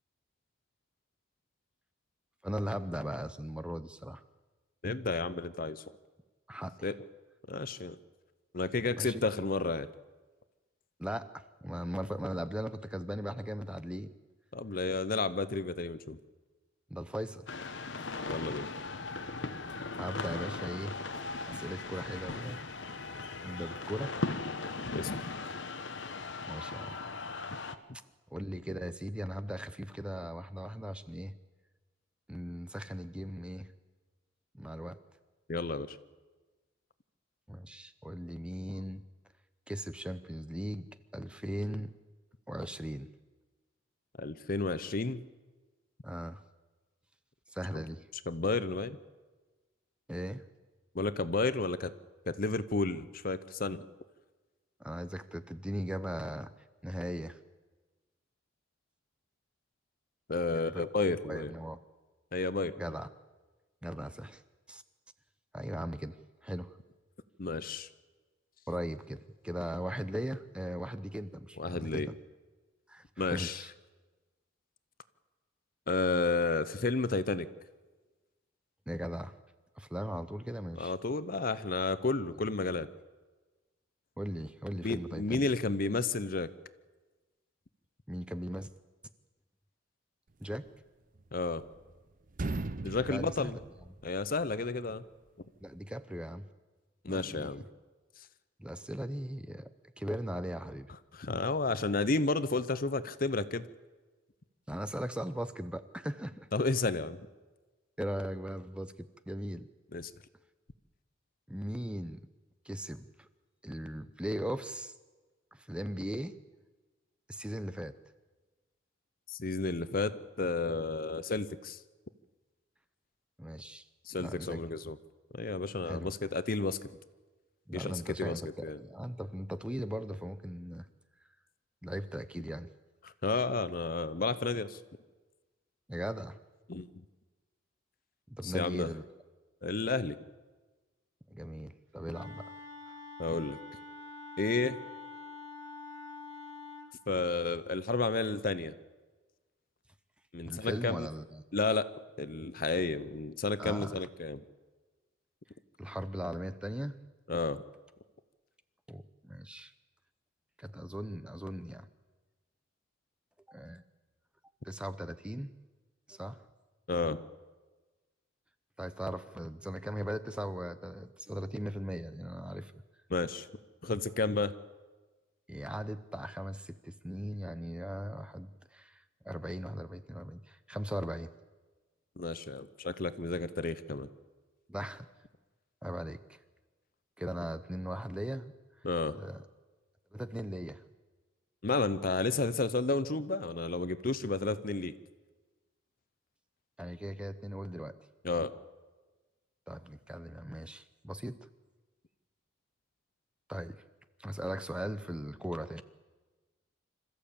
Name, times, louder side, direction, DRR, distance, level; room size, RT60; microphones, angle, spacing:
voice 1, 2.4-4.2 6.5-6.9 8.9-9.2 11.0-14.1 16.9-17.5 20.0-21.0 21.5-22.6 23.4-24.2 26.5-27.0 28.3-31.3 32.3-33.7 34.5-35.0 37.5-39.0 39.7-41.9 42.5-43.1 46.0-46.4 47.5-48.1 50.1-50.4 54.8-56.5 56.8-57.4 60.5-61.8 62.8-63.1 63.8-64.4 64.7-64.8 65.5-66.8 68.7-72.0 72.9-73.7 78.9-79.3 79.8-81.0 84.2-85.5 88.1-88.7 90.4-90.7 93.1-93.6 95.6-96.5 97.1-97.5 98.6-99.7 100.0-100.9 104.7-106.5 108.0-109.7 111.5-112.2 112.6-113.3 113.6-114.9 115.5-116.4 117.3-118.0 123.4-123.9 124.2-124.6 125.8-126.1 127.7-130.9 131.8-132.7 135.9-136.4 138.3-139.0 141.3-142.5 142.9-143.0 150.4-151.5 153.6-154.0 155.8-157.0 158.9-159.7 160.6-161.9 163.5-163.8 164.6-165.5 166.1-166.4 168.8-172.8 175.5-181.3 184.7-185.1 185.8-186.4 187.2-188.5 189.1-189.4 190.1-190.8 196.8-198.0 199.7-201.5 203.5-203.8 204.2-205.8, equal, 5° right, 12 dB, 0.7 m, -39 dB
voice 2, 4.8-5.8 6.8-6.9 7.5-8.0 8.5-9.9 14.5-16.2 18.3-18.7 24.9-25.3 35.5-36.0 44.2-45.2 47.7-47.8 48.3-49.0 50.9-51.9 52.3-53.9 60.3-61.5 62.3-62.7 67.4-67.9 71.6-72.1 73.2-73.6 75.9-77.5 80.8-82.9 84.8-86.5 91.3-91.6 92.8-93.6 94.0-95.0 97.0-97.6 101.1-103.7 106.5-107.2 109.9-110.1 119.3-121.8 124.1-125.0 125.3-126.8 127.7-128.3 128.6-128.8 133.2-134.8 136.7-136.9 138.4-138.9 139.6-140.2 143.2-143.6 144.4-144.8 147.1-148.7 150.3-151.1 151.5-151.9 152.2-154.4 157.3-157.6 166.9-167.2 173.1-173.5 173.8-174.5 182.2-184.1 188.8-189.2 191.6-194.9 198.2-198.5, left 3 dB, 45° left, 15 dB, 0.7 m, -32 dB
sound 1, 17.5-27.8, left 3 dB, 60° left, 1.1 m, -38 dB
sound 2, 91.2-92.0 92.3-94.4, right 2 dB, 40° right, 0.7 m, -38 dB
Wind instrument woodwind instrument, 142.1-146.9, left 4 dB, 70° right, 3.6 m, -46 dB
26.0 x 14.0 x 8.7 m, 1.2 s
head